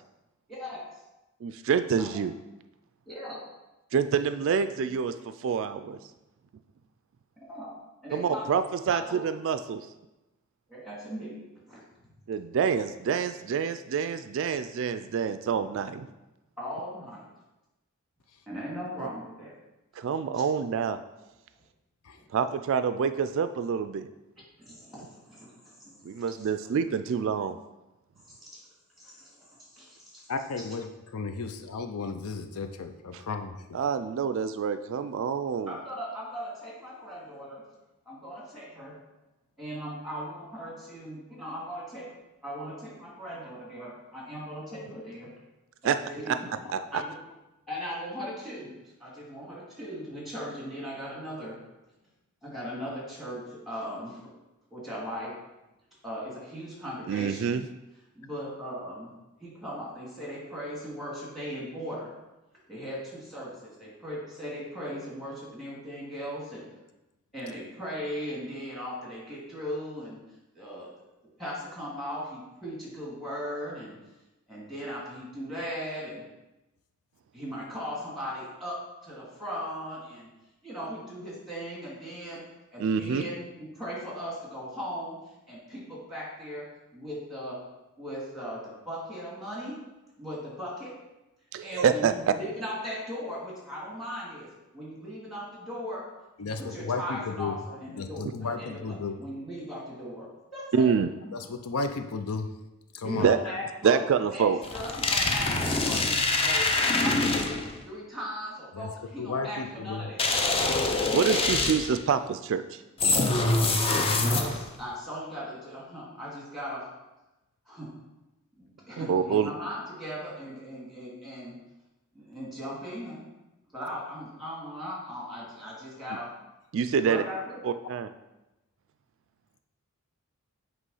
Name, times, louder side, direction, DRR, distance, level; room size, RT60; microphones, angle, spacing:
voice 1, 0.5-0.9 2.0-2.1 3.1-3.5 7.4-8.4 8.9-9.2 10.7-11.8 16.6-17.3 18.5-19.5 22.2-22.3 24.6-26.0 26.3-26.8 28.2-28.6 29.0-30.3 35.7-37.6 38.1-38.9 39.6-42.1 42.4-45.3 45.8-47.2 47.7-51.6 52.4-54.3 54.7-55.3 56.0-57.6 58.2-59.1 59.4-62.1 62.7-66.6 67.3-70.2 70.5-70.9 71.4-73.9 74.5-76.2 77.3-80.3 80.6-82.4 82.7-85.2 85.5-86.6 86.9-87.6 88.0-89.8 90.2-90.9 91.6-94.5 94.7-96.0 96.6-100.9 103.0-104.0 104.3-106.1 106.3-110.3 114.1-116.9 117.7-117.9 118.6-121.5 122.1-123.2 123.7-126.3 127.0-127.6, equal, ahead, -5 dB, 2.3 m, -38 dB
voice 2, 1.4-2.3 3.9-5.1 5.4-6.0 8.1-9.8 12.3-16.1 19.0-19.1 20.0-21.0 22.3-24.1 26.0-27.6 33.1-33.2 33.7-35.8 45.8-45.9 46.3-46.4 46.7-46.8 57.1-57.6 82.8-83.2 91.5-92.3 100.7-101.1 103.2-103.4 103.8-104.6 110.9-112.8 119.0-119.5 126.7-127.2 127.6-128.1, right 6 dB, 60° right, 10 dB, 0.3 m, -26 dB
voice 3, 30.3-30.9 31.1-33.6 96.4-97.6 97.9-99.1 101.3-102.5 102.9-103.5 108.7-108.9 109.2-110.1, left 4 dB, 80° left, 7 dB, 0.6 m, -34 dB
sound 1, 104.6-107.8 110.2-112.0 113.0-114.8, left 2 dB, 25° left, 0.6 m, -25 dB
8.2 x 3.1 x 5.5 m, 0.98 s
head